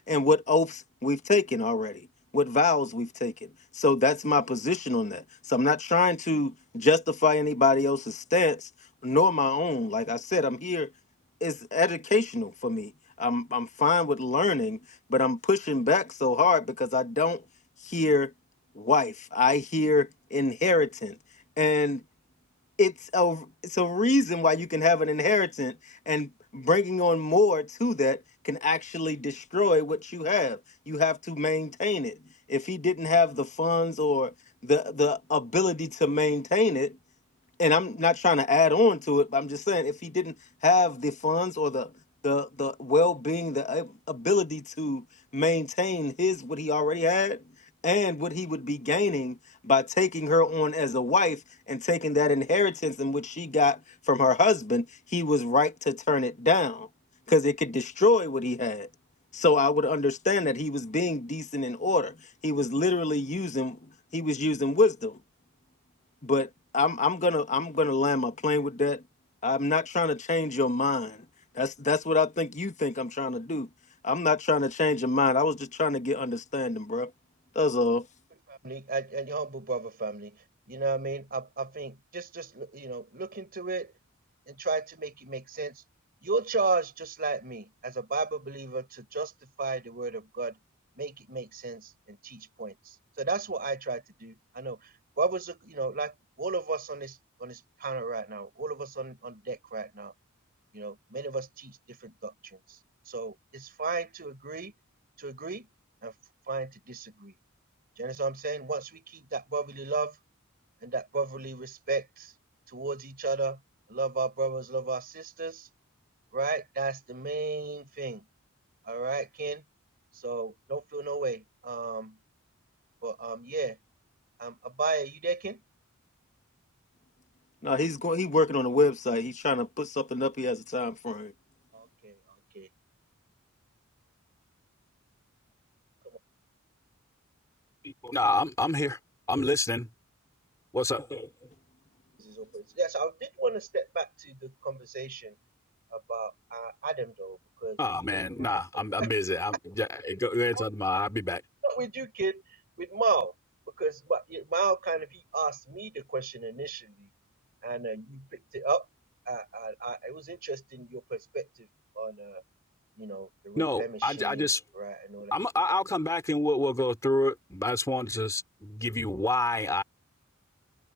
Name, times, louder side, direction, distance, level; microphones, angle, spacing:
voice 1, 0.1-2.1 2.3-3.3 3.7-5.2 5.5-8.7 9.0-10.9 11.4-12.9 13.2-14.8 15.1-17.4 17.8-18.3 18.7-21.1 21.6-22.0 22.8-25.8 26.1-30.6 30.9-32.2 32.5-34.3 34.6-37.0 37.6-40.3 40.6-41.9 42.2-45.0 45.3-47.4 47.8-49.4 49.6-51.4 51.7-53.8 54.1-54.8 55.1-56.9 57.3-58.9 59.3-62.1 62.4-63.8 64.1-65.2 66.2-69.0 69.4-71.2 71.5-73.7 74.0-77.1 77.5-78.0 127.6-131.3, left 3 dB, 35° left, 1.4 m, -25 dB
voice 2, 78.5-80.4 80.7-83.9 84.5-85.7 86.2-89.3 89.6-90.5 91.0-92.7 93.2-94.8 95.2-96.1 96.4-100.1 100.7-102.3 103.1-104.7 105.2-105.7 106.0-106.1 106.5-107.3 108.0-110.1 110.8-112.3 112.7-113.6 113.9-115.7 116.3-118.2 118.8-119.6 120.2-122.2 123.0-123.8 124.4-125.6 131.7-132.2 132.5-132.7 142.2-145.3 145.9-147.8 148.4-148.6 149.0-149.1 150.5-150.6 151.6-152.4 152.8-153.3 153.8-157.1 157.6-158.8 159.3-161.7 162.0-162.4 163.0-164.5 164.7-165.3, right 3 dB, 45° right, 4.7 m, -33 dB
voice 3, 137.8-139.0 139.3-139.9 140.7-141.3 147.8-151.4 163.6-164.6 165.3-169.8, left 2 dB, 15° left, 3.8 m, -28 dB
head